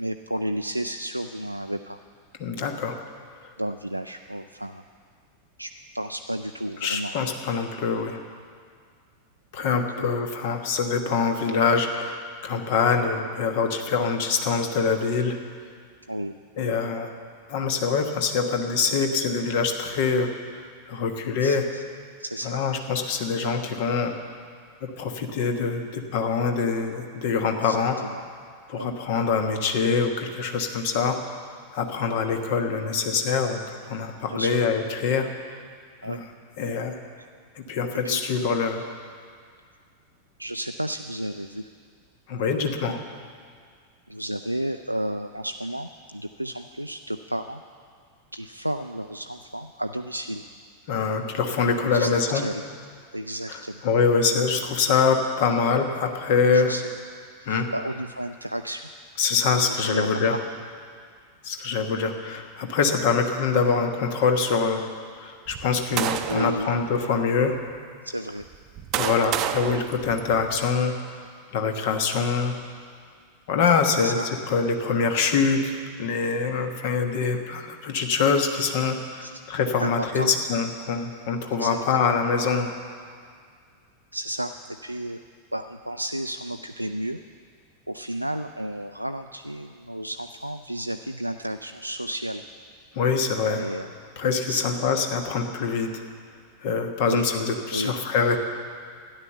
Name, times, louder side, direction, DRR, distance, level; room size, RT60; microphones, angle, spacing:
voice 1, 0.0-2.0 3.6-4.8 5.6-7.1 10.0-10.1 16.1-16.3 21.4-21.8 22.2-22.6 27.6-28.2 28.7-28.9 34.3-34.6 36.0-36.2 37.2-37.3 38.0-38.2 40.4-41.7 42.4-42.6 44.1-47.6 48.3-50.4 51.8-52.6 53.1-53.8 56.5-56.8 57.4-58.9 59.5-60.4 66.3-66.7 68.0-68.4 73.9-74.3 79.2-79.3 79.8-80.3 81.6-82.1 84.1-85.2 85.5-87.2 87.9-92.4 93.5-93.9 94.5-94.9 97.1-97.3 97.7-97.9, right 1 dB, 90° right, 6 dB, 0.3 m, -32 dB
voice 2, 2.4-3.0 6.8-8.2 9.5-15.4 16.6-17.1 17.5-20.3 20.6-21.7 22.4-24.1 24.8-28.0 28.7-31.2 31.7-35.6 36.0-36.2 36.6-36.9 37.7-38.9 42.3-43.0 50.9-52.4 53.8-56.7 57.5-57.7 59.2-60.3 61.4-64.9 65.2-67.6 68.9-70.9 71.5-72.5 73.5-74.2 74.5-82.7 92.9-93.7 94.2-96.0 96.6-98.4, left 5 dB, 50° left, 5 dB, 1.3 m, -24 dB
sound 1, 65.5-66.6 67.4-67.5 68.4-70.8, right 10 dB, 35° right, 0.6 m, -30 dB
12.5 x 9.9 x 6.8 m, 2.1 s
figure-of-eight pair, 90°, 0 cm